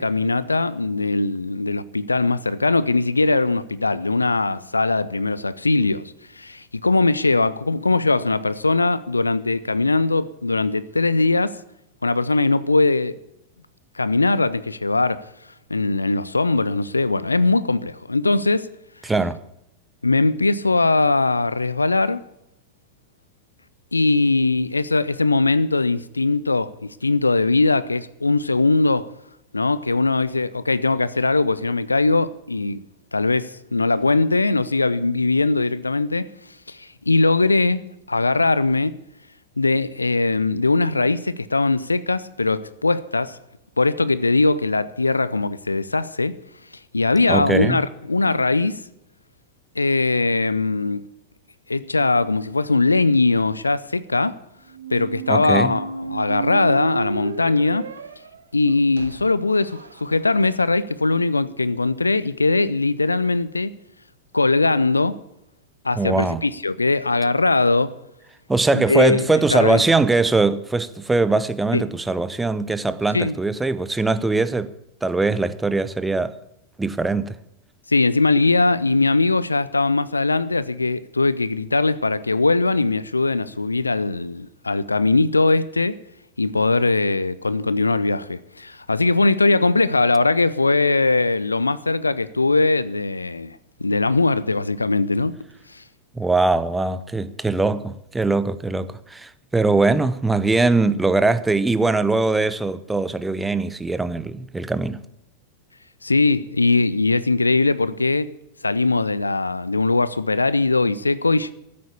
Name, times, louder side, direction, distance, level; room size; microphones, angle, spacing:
voice 1, 0.0-11.6 12.0-13.2 14.0-15.3 15.7-18.7 20.0-22.2 23.9-29.1 29.5-32.8 33.1-36.3 36.7-39.0 39.6-43.4 43.8-46.4 46.9-48.8 49.8-51.0 51.7-54.4 54.9-57.9 58.5-63.7 64.3-65.2 65.8-68.0 68.7-69.8 71.7-71.8 73.1-73.3 77.9-86.0 86.4-95.4 95.7-95.8 106.0-108.3 108.6-111.5, left 3 dB, 80° left, 0.5 m, -20 dB
voice 2, 19.0-19.4 47.3-47.8 55.3-55.8 66.0-66.4 68.5-74.7 75.0-76.4 76.8-77.4 96.1-105.0, right 3 dB, 10° right, 0.7 m, -21 dB
sound 1, 54.7-60.6, right 6 dB, 70° right, 0.8 m, -34 dB
14.5 x 8.6 x 8.2 m
figure-of-eight pair, 90°, 0 cm